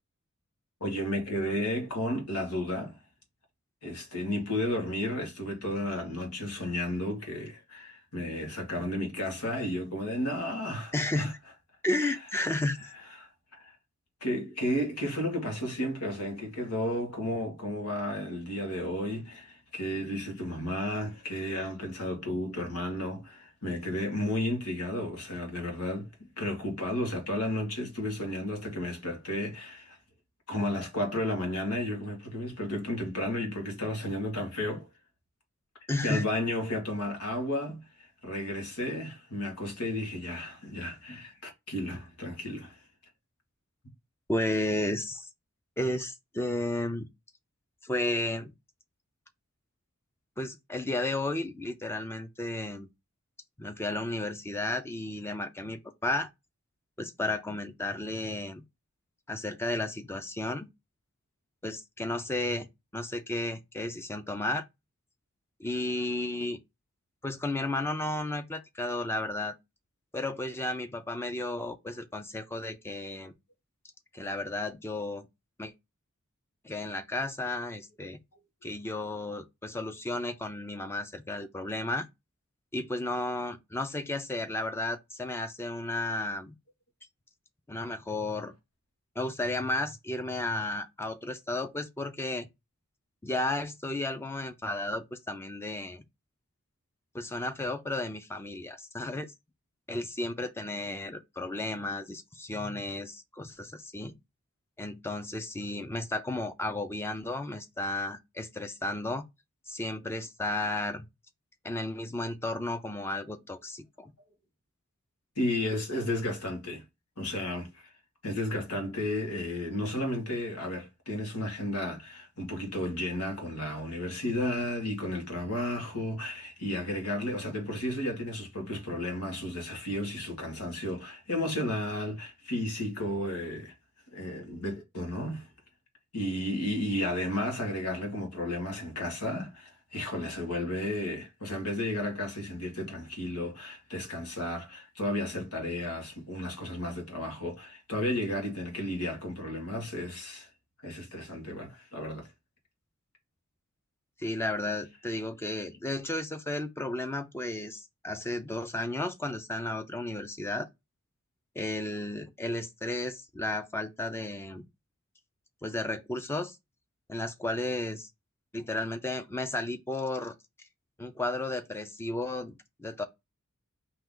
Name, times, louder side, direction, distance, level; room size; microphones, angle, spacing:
voice 1, 0.8-3.0 3.8-11.3 12.1-12.2 13.2-13.3 13.6-13.8 14.2-30.0 30.5-34.9 36.0-42.8 115.4-116.8 117.2-117.9 118.2-133.7 134.1-135.5 136.1-150.5 150.8-152.3, left 1 dB, 90° left, 1.7 m, -33 dB
voice 2, 10.9-11.3 11.8-12.9 35.9-36.3 44.3-45.3 45.8-47.1 47.8-48.5 50.4-52.9 53.6-56.3 57.0-58.6 59.3-60.7 61.6-62.7 62.9-64.7 65.6-66.6 67.2-69.5 70.1-73.3 74.1-75.3 75.6-75.7 76.6-78.2 78.6-82.1 82.7-86.5 87.7-88.5 89.2-92.5 93.2-96.0 97.1-99.3 99.9-104.1 104.8-109.2 109.7-111.1 111.6-114.1 154.2-160.7 161.6-164.6 165.6-166.6 167.1-168.1 168.5-170.3 171.0-173.0, left 2 dB, 10° left, 0.5 m, -33 dB
4.4 x 2.9 x 3.8 m
head